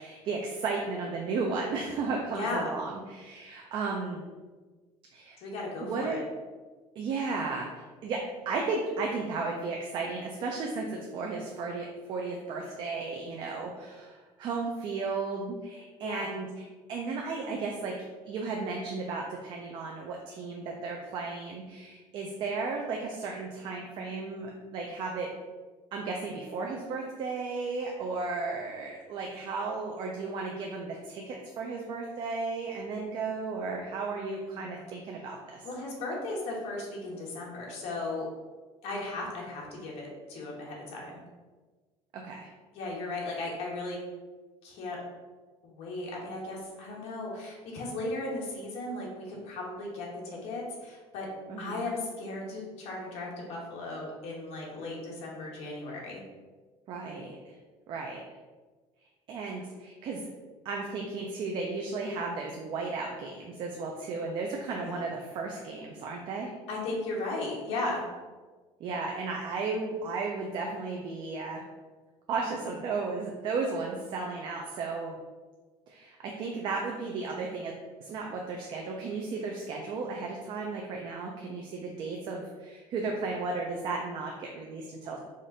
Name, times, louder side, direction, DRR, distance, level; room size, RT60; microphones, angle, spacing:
voice 1, 0.0-4.2 5.1-5.4 5.8-6.2 7.0-18.0 18.3-25.3 25.9-35.6 42.1-42.5 51.5-51.8 56.9-57.6 57.9-58.2 59.3-60.3 60.6-66.5 68.8-71.6 72.3-75.2 75.9-77.7 78.0-85.2, right 4 dB, 45° right, 0 dB, 0.5 m, -34 dB
voice 2, 2.3-2.8 5.4-6.2 16.0-16.3 34.2-34.7 35.6-38.2 38.8-41.2 42.7-44.0 44.6-45.0 45.6-51.3 51.6-56.2 64.8-65.0 66.7-68.1, left 2 dB, 65° left, -3 dB, 1.3 m, -36 dB
5.0 x 2.5 x 4.1 m, 1.3 s
cardioid pair, 170°, 11 cm